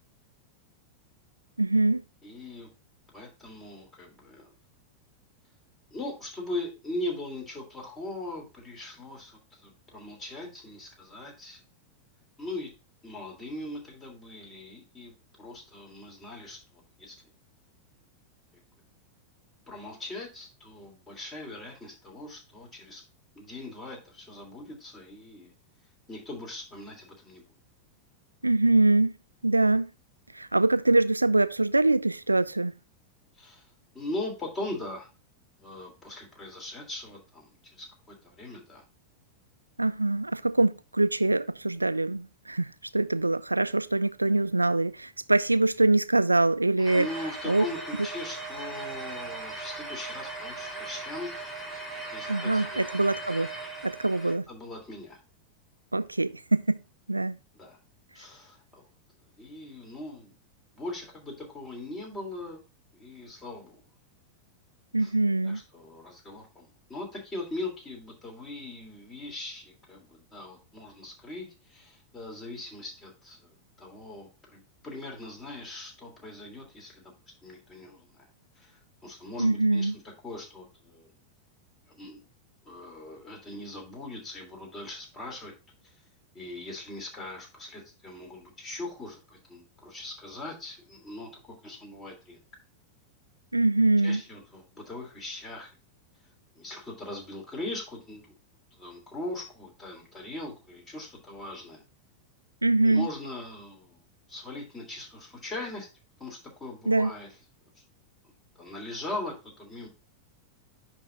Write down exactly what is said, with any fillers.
Мгм. И поэтому, как бы, ну, чтобы не было ничего плохого, пришлось вот промолчать, не сказать. Ну и молодыми мы тогда были, и просто мы знали, что вот если как бы промолчать, то большая вероятность того, что через день-два это все забудется, и никто больше вспоминать об этом не будет. Мгм. Да. А вы как-то между собой обсуждали эту ситуацию? Но потом, да, э, после произошедшего, там, через какое-то время, да. Ага. А в каком ключе обсуждали? Что это было? Хорошо, что никто не узнал, или спасибо, что не сказал, или Ну, в таком ключе, что в следующий раз получишь по щам, если так Ага. Это было от кого? От кого было? это было от меня, Окей. Да. да. Вот. И, ну, больше как бы такого не было, и слава богу. Так Мгм. что разговор помог. Ну, вот такие вот мелкие бытовые вещи, как бы, да, вот можно скрыть, э, в зависимости от того, при- примерно знаешь, что произойдет, если, допустим, никто не узнает. Потому что может быть, Мгм. конечно, такое, что вот, э, м, э, это не забудется, и буду дальше спрашивать. И если не скажешь, последствия могут быть еще хуже, поэтому проще сказать. Но такое, конечно, бывает редко. Мгм. Чаще вот в бытовых вещах, если кто-то разбил крышку, ну, там, кружку, там, тарелку или еще что-то важное, Мгм. можно свалить на чистую случайность, потому что такое Да. бывает. Что там належало, кто-то мимо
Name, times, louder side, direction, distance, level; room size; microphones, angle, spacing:
voice 1, 1.6-2.0 28.4-29.1 29.4-29.9 30.3-32.7 39.8-47.1 47.5-47.7 52.3-53.5 53.8-54.4 55.9-56.8 57.1-57.4 64.9-65.6 79.4-79.9 93.5-94.2 102.6-103.1 106.9-107.1, right 2 dB, 85° right, 0.3 m, -24 dB
voice 2, 2.2-2.7 3.1-4.5 5.9-11.6 12.4-12.7 13.0-16.6 17.0-17.2 19.7-23.0 23.3-25.5 26.1-27.4 33.4-33.7 33.9-35.1 35.6-38.8 46.8-51.3 52.1-52.9 54.5-55.2 57.5-57.8 58.1-58.9 59.4-60.3 60.7-62.6 62.9-63.8 65.0-65.1 65.4-77.1 77.4-78.3 78.5-79.9 80.2-81.1 81.9-82.3 82.6-85.5 85.8-85.9 86.3-92.4 94.0-95.7 96.5-98.3 98.8-101.8 102.8-104.0 104.3-105.9 106.2-107.3 107.8-107.9 108.6-109.9, left 2 dB, 20° left, 3.1 m, -40 dB
sound 1, 46.8-54.3, right 3 dB, ahead, 3.7 m, -38 dB
10.0 x 3.7 x 3.7 m
figure-of-eight pair, 90°, 0 cm